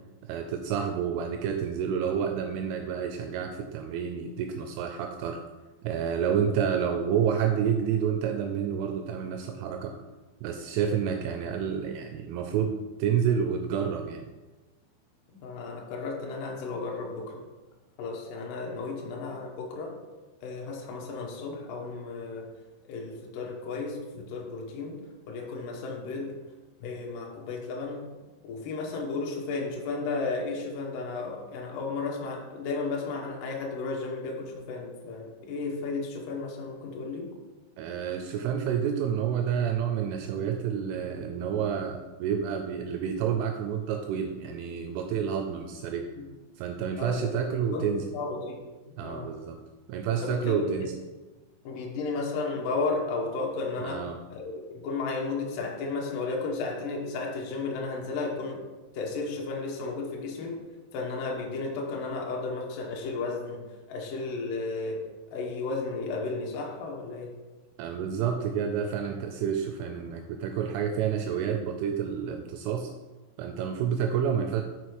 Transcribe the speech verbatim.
آه، تتصاحبوا وبعد كده تنزلوا، لو هو اقدم منك بقى يشجعك في التمرين، يديك نصايح اكتر. آه، لو انت لو هو حد جه جديد وانت اقدم منه برضه تعمل نفس الحركة. بس شايف انك يعني قال يعني المفروض تنزل وتجرب يعني. انا أنا قررت ان انا انزل واجرب بكره. خلاص يعني انا نويت ان انا بكره آه، هصحى مثلا الصبح، اقوم آه، الفطار كويس، فطار بروتين، وليكن مثلا بيض آه، مع كوبايه لبن. وفي مثلا بيقولوا شوفان. شوفان ده ايه؟ الشوفان ده انا يعني اول مره اسمع. دايما بسمع عن اي حد بيروح الجيم بياكل شوفان، فايه فايده الشوفان مثلا؟ ممكن تقول لي؟ آه، الشوفان فايدته ان هو ده نوع من النشويات ال- ان هو بيبقى بي اللي بيطول معاك لمدة طويلة، يعني بطيء الهضم مش سريع. فانت ما اه ينفعش يعني تاكله البيض وتنزل. بتاعه بطيء. اه بالظبط، ما ينفعش تاكله فبالتالي وتنزل. بيديني مثلا باور او طاقه ان انا اه يكون معايا لمده ساعتين مثلا، وليكن ساعتين ساعه الجيم اللي انا هنزلها يكون تاثير الشوفان لسه موجود في جسمي. فان انا بيديني طاقه ان انا اقدر مثلا اشيل وزن، اشيل آه، اي وزن يقابلني، صح ولا ايه؟ آه، بالظبط كده، ده فعلا تأثير الشوفان، انك بتاكل حاجة فيها نشويات بطيئة الامتصاص. فانت المفروض بتاكلها وما ينفعش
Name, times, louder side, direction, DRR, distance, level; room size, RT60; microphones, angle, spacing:
voice 1, 0.2-5.4 5.8-9.9 10.4-14.3 37.8-46.1 46.6-48.1 49.0-49.6 49.9-50.9 53.8-54.2 67.8-72.9 73.4-74.6, right 7 dB, 85° right, 4 dB, 2.9 m, -29 dB
voice 2, 15.4-17.4 18.0-19.9 20.4-22.5 22.8-25.0 25.3-26.3 26.8-28.1 28.4-37.3 46.1-46.3 47.0-47.3 47.7-49.3 50.2-50.8 51.6-58.6 58.9-60.6 60.9-63.6 63.9-65.0 65.3-67.3, left 3 dB, 85° left, -1 dB, 1.9 m, -33 dB
6.3 x 6.1 x 4.7 m, 1.2 s
omnidirectional pair, 6.0 m